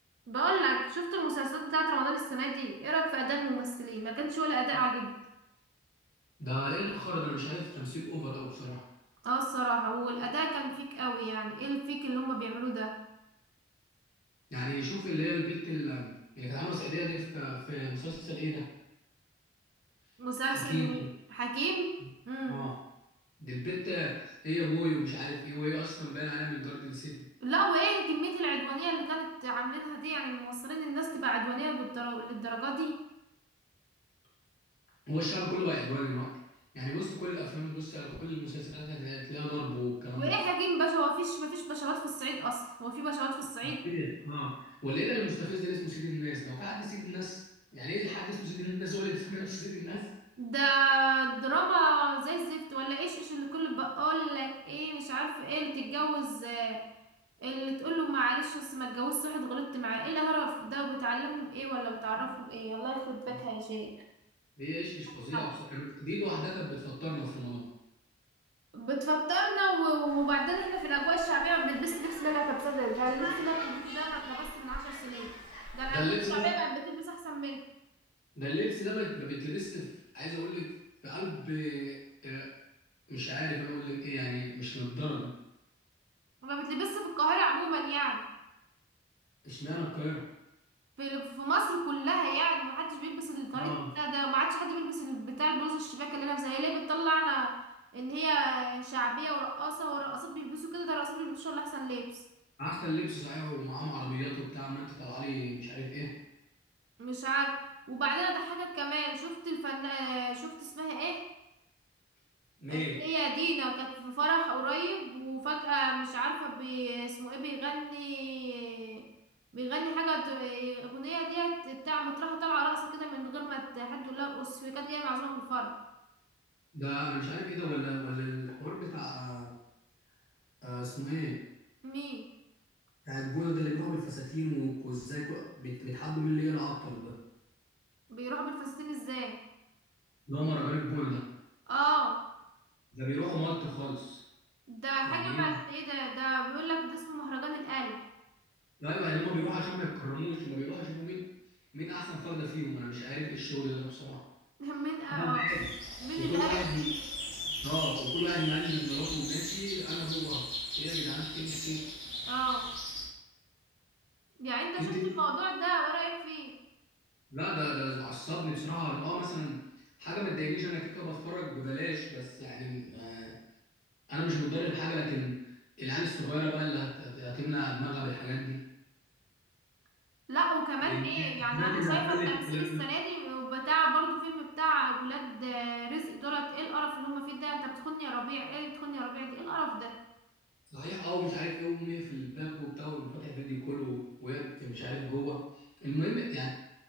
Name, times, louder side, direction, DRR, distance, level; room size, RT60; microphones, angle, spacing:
voice 1, 0.3-5.2 9.2-12.9 20.2-21.1 21.3-21.9 22.3-22.6 27.4-33.0 40.1-43.8 50.4-56.8 57.4-63.9 65.3-65.5 68.7-75.3 75.7-77.6 86.4-88.2 91.0-93.7 94.0-97.5 97.9-102.1 107.0-107.6 107.9-111.2 112.7-119.0 119.5-125.7 131.8-132.2 138.1-139.4 141.7-142.2 144.7-148.0 154.6-155.5 156.0-156.9 162.3-162.7 164.4-166.5 180.3-189.9, right 3 dB, 70° right, 2 dB, 0.4 m, -32 dB
voice 2, 6.4-8.8 14.5-18.6 20.5-21.1 22.0-22.1 22.5-22.7 23.4-27.2 35.1-36.3 36.7-40.3 43.8-47.4 47.7-50.1 64.6-67.7 75.9-76.5 78.3-80.7 81.0-82.0 82.2-82.5 83.1-85.3 89.4-90.2 93.5-93.9 102.6-106.1 112.6-113.0 126.7-129.5 130.6-131.4 133.1-137.1 140.3-141.2 142.9-144.2 145.0-145.6 148.8-151.2 151.7-154.2 155.1-155.7 156.2-156.9 157.6-160.4 160.7-161.8 164.8-165.2 167.3-169.6 170.0-173.3 174.1-175.3 175.8-178.6 180.9-182.8 190.7-196.5, equal, 50° left, -6 dB, 0.8 m, -35 dB
sound 1, 70.1-76.4, equal, 30° left, 0.4 m, -43 dB
sound 2, 155.5-163.1, left 1 dB, 5° left, 1.2 m, -38 dB
2.5 x 2.1 x 2.3 m, 0.88 s
head